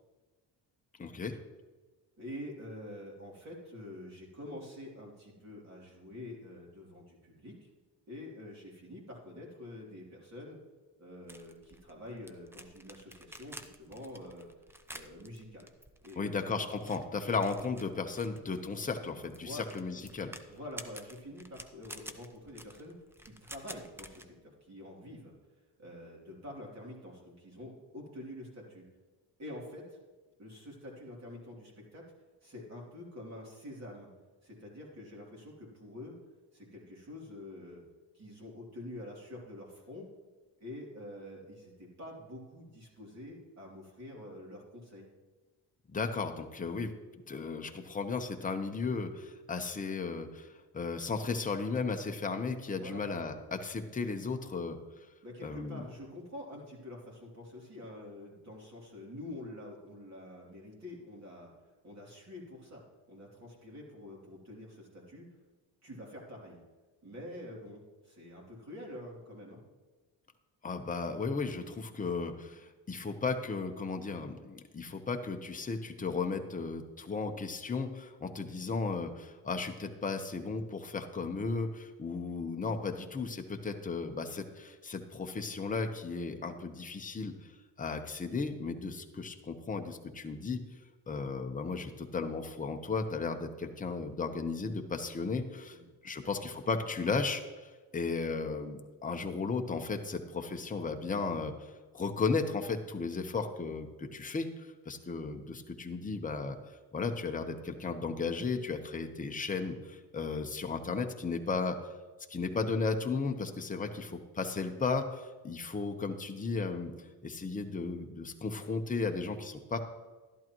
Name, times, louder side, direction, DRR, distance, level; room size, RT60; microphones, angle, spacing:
voice 1, 1.0-1.4 16.2-20.3 45.9-46.9 47.3-54.8 55.4-55.8 70.6-87.3 87.8-90.6 91.1-111.8 112.3-116.9 117.2-119.8, left 4 dB, 20° left, 5 dB, 0.9 m, -35 dB
voice 2, 2.2-7.7 8.1-10.6 11.0-14.5 14.9-15.7 16.0-16.6 19.3-19.6 20.5-23.0 23.2-25.3 25.8-28.8 29.4-30.0 30.4-32.0 32.4-34.1 34.4-36.1 36.5-37.8 38.1-40.1 40.6-45.1 52.7-53.0 55.2-61.5 61.8-62.8 63.1-65.2 65.8-66.6 67.0-69.6 83.0-83.1 95.7-95.9 96.2-96.3 113.9-114.1, left 1 dB, 35° right, -3 dB, 3.1 m, -47 dB
sound 1, 11.3-24.2, right 1 dB, 5° right, 0.4 m, -50 dB
12.5 x 11.5 x 3.0 m, 1.3 s
cardioid pair, 125°, 44 cm